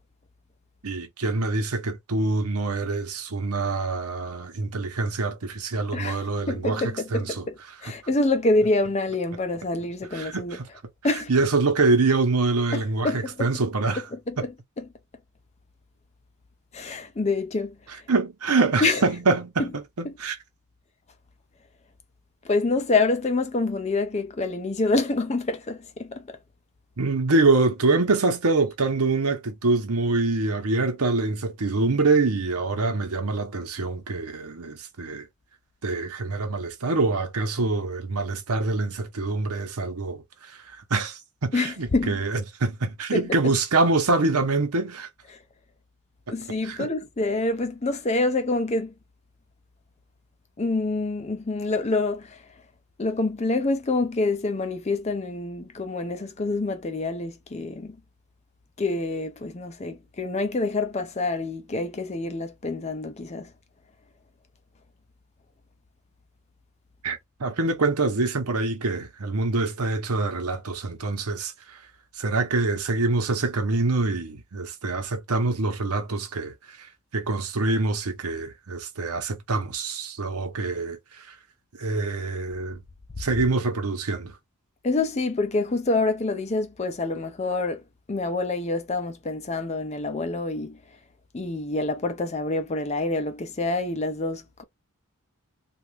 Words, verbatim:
¿Y quién me dice que tú no eres una inteligencia artificial, un modelo de lenguaje extenso? Eso es lo que diría un alien para salirse con la suya. Y eso es lo que diría un modelo de lenguaje extenso para... De hecho, pues no sé, ahora estoy más confundida que al inicio de la conversación. Digo, tú empezaste adoptando una actitud muy abierta a la incertidumbre y ahora me llama la atención que este, te genera malestar, ¿o acaso el malestar de la incertidumbre es algo que, que buscamos ávidamente? Sí, puede ser, pues no sé, o sea, como que mm, ujú, lo, lo, lo complejo es como que se manifiestan en, como en esas cosas materiales que, que, pues no sé, que no hay que dejar pasar y que hay que seguirlas pensando quizás. A fin de cuentas, dicen por ahí que el mundo está hecho de relatos, entonces, ¿será que seguimos ese camino y este, aceptamos los relatos que, que construimos y que este, aceptamos o que eh, seguimos reproduciendo? Eso sí, porque justo ahora que lo dices, pues a lo mejor mi abuela y yo estábamos pensando en el abuelo y, y la puerta se abrió por el aire o lo que sea y las dos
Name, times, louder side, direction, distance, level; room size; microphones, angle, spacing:
voice 1, 0.8-6.8 7.1-7.4 10.1-10.6 11.3-14.0 14.4-14.5 18.1-20.4 27.0-35.3 35.8-45.1 46.6-46.9 67.0-71.8 72.2-76.9 77.1-81.3 81.8-82.8 83.2-84.3, right 3 dB, 85° right, 0.9 m, -25 dB
voice 2, 5.9-10.6 11.0-11.3 12.7-13.5 14.1-14.5 14.8-14.9 16.7-18.0 18.8-19.0 19.6-19.7 20.0-20.1 22.4-26.4 41.5-42.2 43.1-43.5 45.3-45.4 46.3-48.9 50.6-52.4 53.0-58.0 58.8-63.5 84.8-87.8 88.1-90.8 91.3-94.6, left 2 dB, 30° left, 0.5 m, -27 dB
2.9 x 2.5 x 3.2 m
head